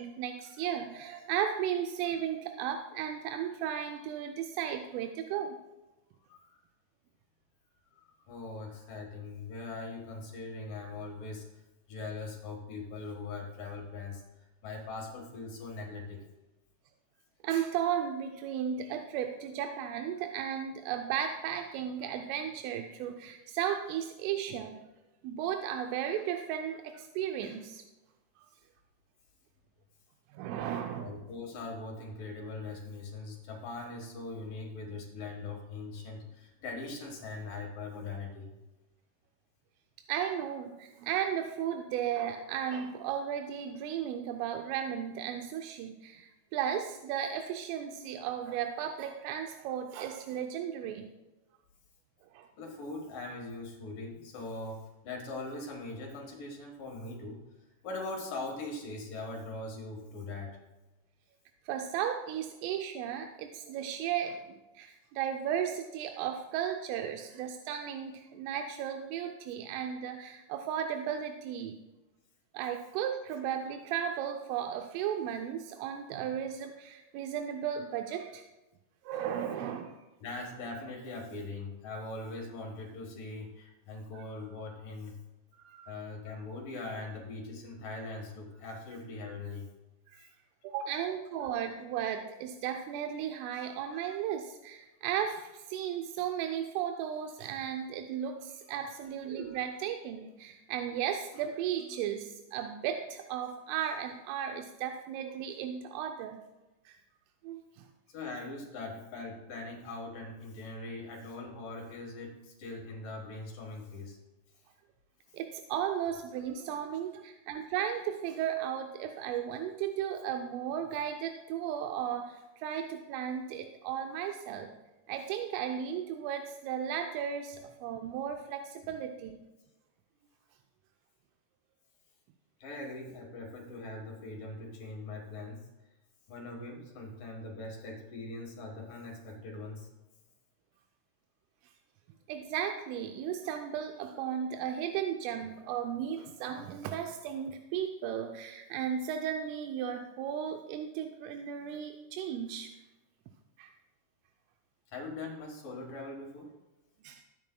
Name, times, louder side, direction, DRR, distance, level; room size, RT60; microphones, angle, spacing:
voice 1, 0.0-5.6 17.4-24.8 25.2-27.8 30.3-31.2 40.1-51.1 52.3-52.5 61.7-71.8 72.5-78.4 79.0-80.0 85.5-85.9 90.1-90.3 90.6-106.4 106.9-107.0 107.4-107.9 115.3-124.7 125.1-129.4 142.3-152.7 153.6-153.7 157.0-157.2, right 9 dB, 90° right, 5 dB, 3.1 m, -35 dB
voice 2, 6.3-6.6 7.9-11.6 11.9-14.2 14.6-16.3 30.9-38.5 52.6-57.4 57.8-60.6 80.2-85.2 85.9-89.7 99.0-99.1 99.4-99.6 108.1-114.2 128.8-128.9 132.6-135.7 136.3-139.9 154.9-156.5, left 3 dB, 65° left, 0 dB, 2.3 m, -41 dB
15.5 x 8.7 x 2.2 m, 1.0 s
omnidirectional pair, 5.6 m